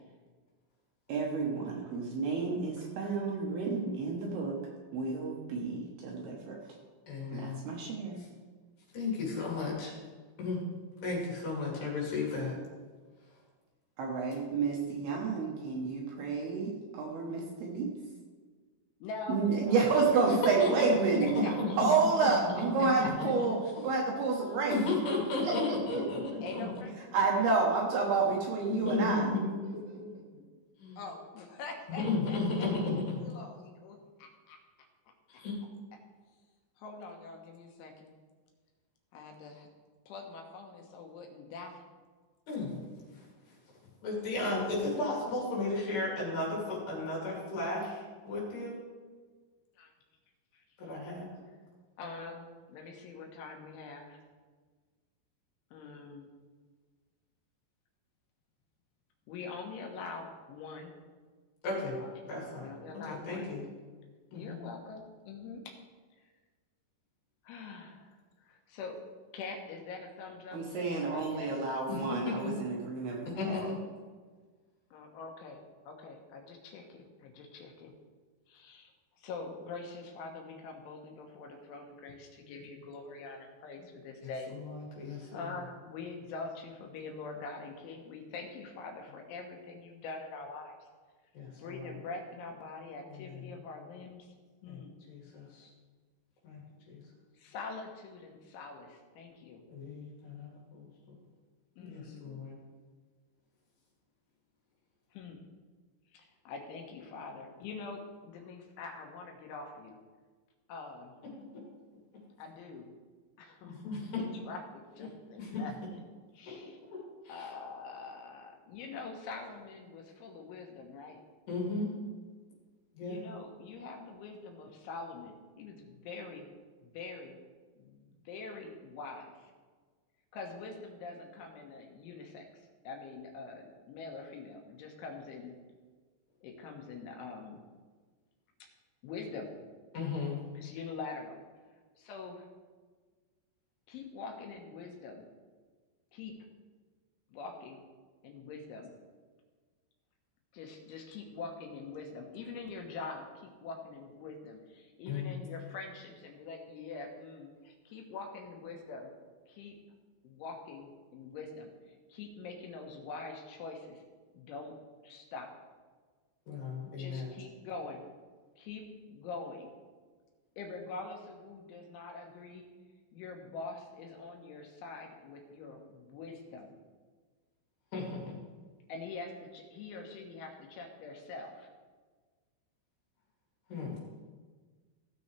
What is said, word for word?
Everyone whose name is found written in the book will be delivered. Amen. That's my share. Thank you so much. Thank you so much. I receive that. All right, Miss Young, can you pray over Miss Denise? No. Yeah, I was going to say, wait a minute. Hold up. I'm going to have to pull, I'm going to have to pull some rank. Ain't no prayer. I know. I'm talking about between you and I. Oh. Hold on, y'all. Give me a second. I had to plug my phone in so it wouldn't die. Miz Dion, is it possible for me to share another another flash with you that I have? Uh, let me see what time we have. Um, we only allow one. Okay, that's fine. Okay, thank you. You're welcome. Mm-hmm. So, Kat, is that a thumbs up? I'm saying only allow one. I was in agreement with that. Uh, okay, okay. I just checking. I just checking. So, gracious Father, we come boldly before the throne of grace to give you glory, honor, and praise for this day. Yes, Lord. Yes, Lord. Uh, we exalt you for being Lord God and King. We thank you, Father, for everything you've done in our lives. Yes, breathing Lord. Breath in our body, activity Amen. Of our limbs. Thank mm. you, Jesus. Thank you, Jesus. Solitude and solace. Thank you. Mm. Yes, Lord. Hmm. I thank you, Father. You know, Denise, I, I want to get off you. Um, I do. I'm trying to just think back. Uh, you know, Solomon was full of wisdom, right? Mm-hmm. Yeah. You know, you have the wisdom of Solomon. He was very, very, very wise. Because wisdom doesn't come in a unisex. I mean, uh, male or female. It just comes in, it comes in um, wisdom. Mm-hmm. It's unilateral. So keep walking in wisdom. Keep walking in wisdom. Just just keep walking in wisdom. Even in your job, keep walking in wisdom. Even mm-hmm. in your friendships and like, yeah, mm, keep walking in wisdom. Keep walking in wisdom. Keep making those wise choices. Don't stop. Wow, just keep going. Keep going. And regardless of who does not agree, your boss is on your side with your wisdom. And he has to, ch- he or she has to check their self. Hmm.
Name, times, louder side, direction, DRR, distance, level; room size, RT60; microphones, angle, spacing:
voice 1, 1.1-6.7 7.3-8.2 14.0-17.9 19.3-25.1 25.4-26.1 27.1-30.0 70.5-73.6, right 4 dB, 70° right, -2 dB, 2.7 m, -30 dB
voice 2, 7.1-7.6 8.9-9.9 10.4-10.6 11.0-12.6 20.4-20.7 21.3-21.9 22.2-22.3 22.6-23.3 24.7-26.7 28.7-29.5 29.7-30.4 30.8-31.0 31.9-33.2 35.3-35.6 42.5-42.8 43.1-43.3 44.0-48.8 50.8-51.3 61.6-62.0 62.3-63.6 64.3-64.6 71.9-72.5 73.3-73.7 84.5-85.5 91.3-91.9 93.1-93.6 94.7-94.8 95.1-95.7 96.4-97.0 99.7-100.8 101.8-102.6 113.6-114.2 115.4-115.6 116.5-116.6 116.9-117.0 117.3-117.5 121.5-121.9 122.9-123.2 139.9-140.4 155.1-155.4 166.5-167.3 177.9-178.4 183.7-184.0, left 3 dB, 60° left, -4 dB, 4.7 m, -35 dB
voice 3, 19.0-19.8 21.4-21.5 23.0-23.1 26.4-27.0 31.0-32.7 33.2-34.9 36.8-38.1 39.1-39.7 40.1-41.8 49.8-49.9 50.5-50.6 52.0-54.2 55.7-56.3 59.3-60.9 62.0-62.1 62.6-63.5 64.3-65.7 67.4-68.1 68.4-69.0 69.3-71.5 73.5-73.8 74.9-75.6 75.9-77.9 78.5-78.9 79.2-84.5 85.3-90.9 91.6-94.3 94.6-94.9 97.4-99.6 101.8-102.5 105.1-105.4 106.1-110.0 110.7-111.2 112.4-112.9 113.4-113.7 114.1-114.6 115.0-116.0 116.3-116.8 117.3-121.2 123.0-126.5 126.8-127.4 127.8-129.5 130.3-135.5 136.4-137.6 139.0-139.5 140.6-141.4 142.0-142.5 143.9-145.2 146.1-146.3 147.3-147.8 148.2-148.9 150.5-159.1 159.5-159.8 160.2-164.0 164.3-164.7 165.0-165.5 167.0-168.0 168.6-169.7 170.6-172.7 173.1-176.8 178.9-181.7, left 4 dB, 80° left, 2 dB, 3.5 m, -44 dB
16.5 x 6.8 x 3.3 m, 1.4 s
omnidirectional pair, 5.5 m